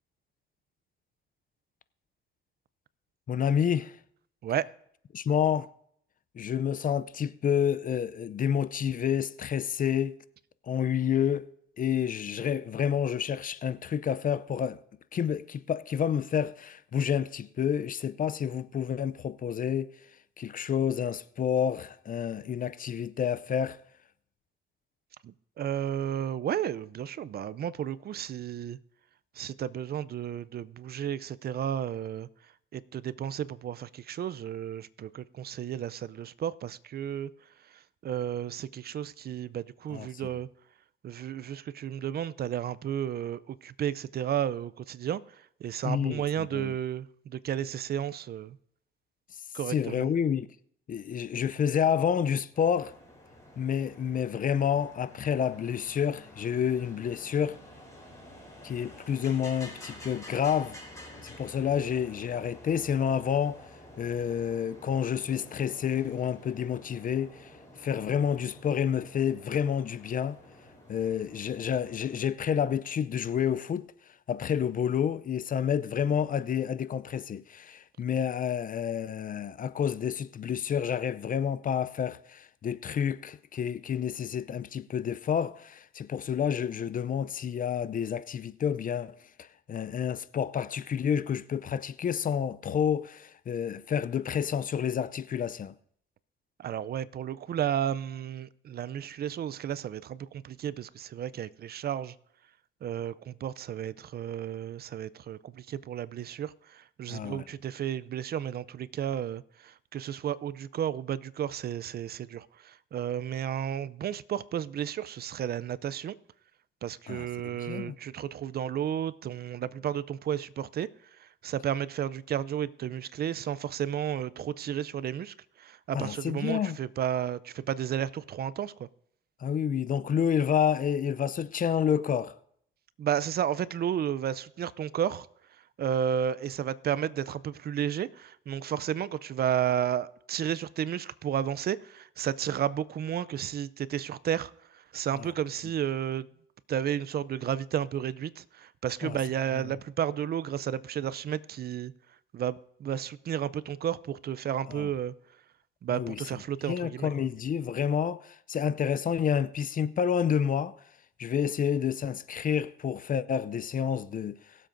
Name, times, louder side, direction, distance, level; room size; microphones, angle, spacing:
voice 1, 3.3-4.0 5.1-5.7 6.4-10.1 10.7-11.5 11.8-14.8 15.1-19.9 20.4-23.8 39.9-40.1 45.8-46.8 49.7-50.5 50.9-52.9 53.6-57.6 58.6-60.8 61.2-63.6 64.0-67.5 67.8-70.4 70.9-73.9 74.3-95.7 107.1-107.4 117.1-117.3 117.6-118.0 125.9-126.8 129.4-132.4 145.2-145.3 149.0-149.2 154.7-154.9 155.9-156.2 156.7-160.7 161.2-164.4, left 8 dB, 45° left, 0.5 m, -29 dB
voice 2, 25.2-28.8 29.4-32.3 32.7-37.3 38.0-40.5 41.0-45.2 45.6-48.6 49.5-50.1 96.6-102.1 102.8-116.2 116.8-120.9 121.2-128.9 133.0-135.3 135.8-146.3 146.7-151.9 152.3-155.1 155.8-157.1, right 10 dB, 50° right, 0.5 m, -32 dB
sound 1, 52.5-72.2, left 1 dB, 15° left, 4.2 m, -50 dB
22.0 x 7.7 x 2.6 m
cardioid pair, 90°, 20 cm